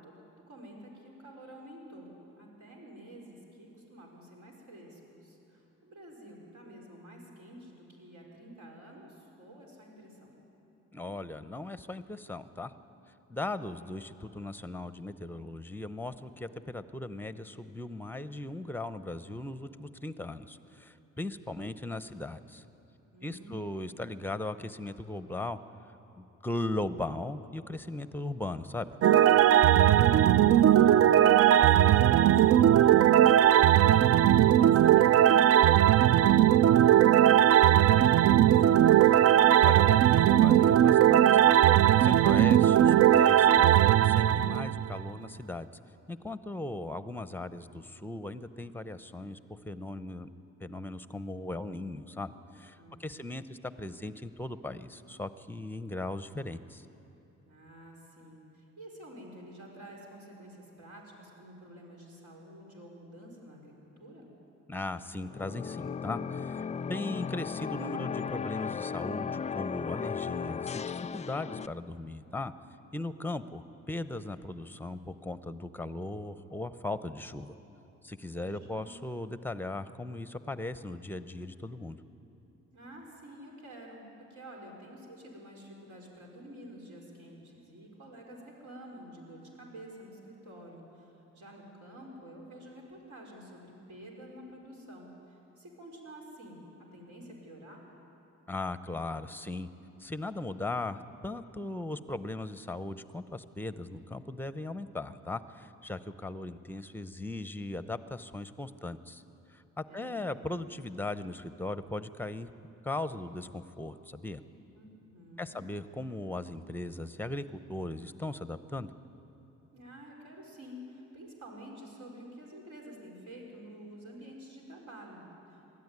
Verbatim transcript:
Tu comenta que o calor aumentou, até em meses que costumavam ser mais frescos. O Brasil está mesmo mais quente do que há trinta anos ou é só impressão? Olha, não é só impressão, tá? Dados do Instituto Nacional de Meteorologia mostram que a temperatura média subiu mais de um grau no Brasil nos últimos trinta anos, principalmente nas cidades. Isto está ligado ao aquecimento global, global e o crescimento urbano, sabe? Enquanto algumas áreas do sul ainda têm variações por fenômeno- fenômenos como o El Niño, sabe? O aquecimento está presente em todo o país, só que em graus diferentes. Ah, sim. E esse aumento ele já traz consequências práticas como problemas de saúde ou mudança na agricultura? Ah, sim, trazem sim, tá? Tem crescido o número de problemas de saúde, como alergias e dificuldades para dormir, tá? E no campo, perdas na produção por conta do calor ou a falta de chuva. Se quiser, eu posso detalhar como isso aparece no dia a dia de todo mundo. Ah, sim, eu quero. Porque, olha, eu tenho sentido mais dificuldade para dormir nos dias quentes e colegas reclamam de dor de cabeça no escritório. Já no campo, eu vejo reportagens sobre perda na produção. Se continuar assim, a tendência é piorar? Ah, claro, sim. Se nada mudar, tanto os problemas de saúde quanto as perdas no campo devem aumentar, tá? Já que o calor intenso exige adaptações constantes. Até a produtividade no escritório pode cair por causa do desconforto, sabia? Quer Uhum. saber como as empresas e agricultores estão se adaptando? Ah, eu quero sim, principalmente sobre o que as empresas têm feito nos ambientes de trabalho.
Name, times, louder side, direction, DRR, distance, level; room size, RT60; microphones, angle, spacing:
voice 1, 0.0-2.1 2.3-10.3 23.1-24.0 30.0-39.2 52.8-53.2 57.5-64.3 78.3-79.0 82.7-97.8 109.8-110.3 114.7-115.6 119.7-125.6, right 1 dB, 70° right, 0 dB, 5.1 m, -50 dB
voice 2, 10.9-12.7 13.3-22.6 23.2-25.6 26.2-28.9 39.6-41.6 42.0-45.7 46.1-50.3 50.6-56.8 64.7-72.5 72.9-77.5 78.0-82.0 98.5-99.7 100.0-109.2 109.5-112.5 112.8-114.4 115.4-118.9, left 2 dB, 5° left, 12 dB, 0.8 m, -38 dB
sound 1, 29.0-45.1, right 11 dB, 50° right, 0.4 m, -20 dB
sound 2, 65.2-71.7, left 6 dB, 25° left, 0.3 m, -36 dB
20.5 x 13.5 x 9.7 m, 2.9 s
cardioid pair, 90°, 30 cm